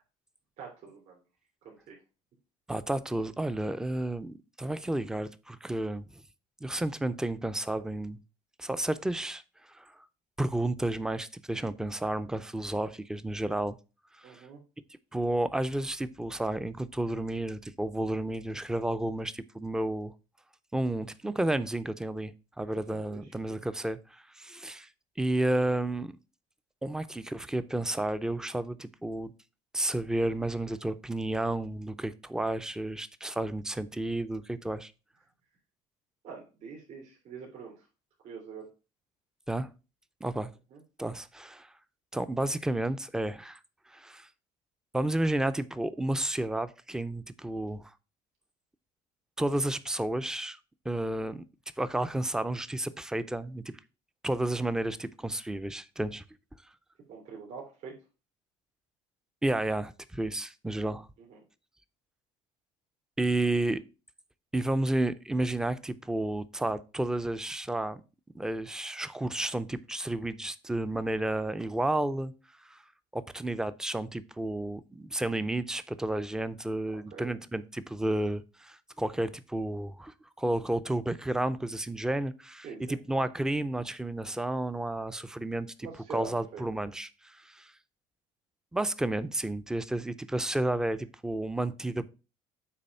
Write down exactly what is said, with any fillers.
Está tudo, mano. Contigo. Ah, está tudo. Olha, eh, estava aqui a ligar-te porque eu recentemente tenho pensado em sa- certas perguntas mais que tipo, deixam-me a pensar, um bocado filosóficas no geral. Uhum. E tipo, às vezes, tipo, sabe, enquanto estou a dormir, tipo, ou vou dormir, eu escrevo algumas, tipo, no meu, num, tipo, num cadernozinho que eu tenho ali, à beira da, da Fixe. mesa de cabeceira. E hum, uma aqui que eu fiquei a pensar, eu gostava, tipo, de saber mais ou menos a tua opinião, do que é que tu achas, tipo, se faz muito sentido, o que é que tu achas? Mano, diz, diz. Diz a pergunta. Estou curioso agora. Já? Opa, Uhum. tá-se. Então, basicamente é, vamos imaginar, tipo, uma sociedade que em, tipo, todas as pessoas, eh, tipo, alcançaram justiça perfeita em, tipo, todas as maneiras, tipo, concebíveis, entendes? Tipo um tribunal perfeito. Yeah, yeah, tipo isso, no geral. Uhum. E, e vamos i- imaginar que, tipo, sei lá, todas as, sei lá, as- os recursos estão, tipo, distribuídos de maneira igual, oportunidades são, tipo, sem limites para toda a gente, Ok. independentemente, tipo, de, de qualquer, tipo, qual, qual é o teu background, coisa assim do género. Sim, E, sim. tipo, não há crime, não há discriminação, não há sofrimento, Uma tipo, sociedade causado por perfeita. humanos. Basicamente, sim. Este- E, tipo, a sociedade é, tipo, mantida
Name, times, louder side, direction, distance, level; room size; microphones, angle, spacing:
voice 1, 0.6-1.2 1.6-2.0 14.2-14.6 22.9-23.2 36.2-37.8 38.2-38.7 40.7-40.8 57.1-57.9 61.3-61.4 77.1-77.4 82.6-83.0 85.8-86.6, right 6 dB, 50° right, 3.2 m, -44 dB
voice 2, 2.7-6.1 6.6-8.2 8.6-9.4 9.7-9.9 10.4-13.8 14.2-14.4 15.1-20.1 20.7-24.9 25.2-26.1 26.8-29.3 29.7-34.9 39.5-39.7 40.2-40.5 41.0-41.7 42.1-43.6 43.9-44.3 44.9-47.9 49.4-50.6 50.9-51.4 51.8-53.8 54.2-56.2 59.4-61.1 63.2-63.8 64.5-68.0 68.3-72.3 72.7-72.8 73.1-87.7 88.7-92.1, right 1 dB, 5° right, 0.4 m, -31 dB
8.4 x 3.1 x 5.4 m
cardioid pair, 140°, 15 cm